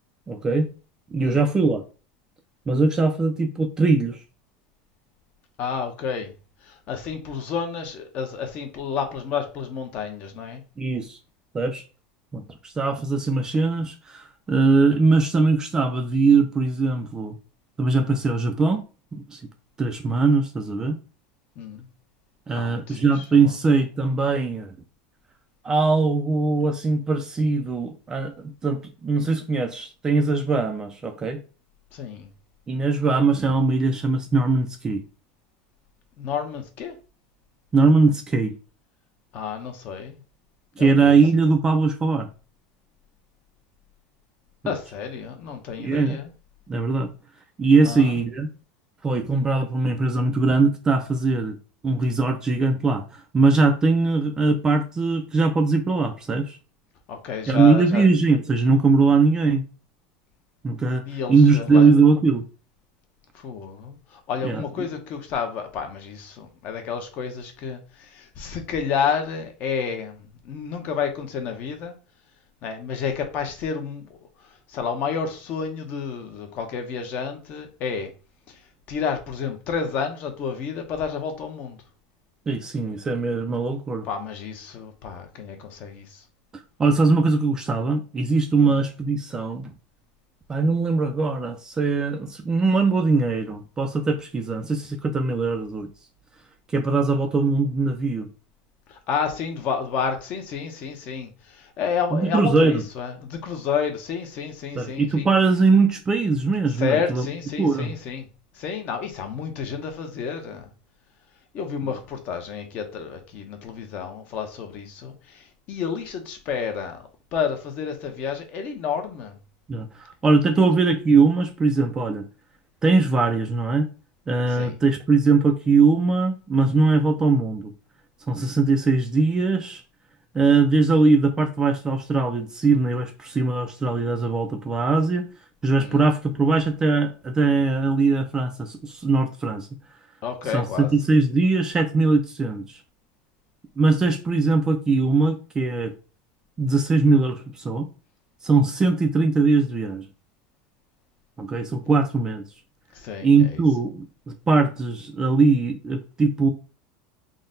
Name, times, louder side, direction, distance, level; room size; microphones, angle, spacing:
voice 1, 0.3-0.7 1.1-1.8 2.7-4.2 10.8-11.2 11.5-11.8 12.3-17.4 17.8-18.8 19.1-19.4 19.8-21.0 22.5-24.8 25.6-31.4 32.7-35.0 37.7-38.5 40.8-42.3 44.6-44.7 45.8-46.2 46.7-47.1 47.6-48.5 49.0-51.6 51.8-56.6 57.5-59.6 60.6-62.4 64.4-64.6 82.5-84.1 86.8-89.7 90.5-95.9 96.7-98.3 102.1-102.8 104.8-107.3 107.6-107.9 119.7-122.3 122.8-123.9 124.3-127.7 128.3-129.8 130.3-135.3 135.6-139.7 140.5-142.8 143.8-145.9 146.6-147.9 148.4-150.1 151.4-152.4 153.2-156.5, right 3 dB, 15° right, 0.3 m, -21 dB
voice 2, 5.6-6.3 6.6-10.6 21.6-21.9 22.5-23.5 31.9-32.3 36.2-37.0 39.3-40.2 40.8-41.2 44.7-46.3 47.8-48.2 57.1-58.1 61.1-61.9 63.3-71.9 72.6-78.1 78.5-78.6 78.9-81.8 84.0-86.2 88.6-88.8 98.9-105.3 106.8-108.3 108.5-110.7 111.5-117.0 117.3-119.3 120.6-120.7 124.5-124.8 135.8-136.0 140.2-140.9 152.9-153.6, left 6 dB, 40° left, 0.7 m, -30 dB
3.9 x 2.1 x 3.8 m
supercardioid pair, 160°, 4 cm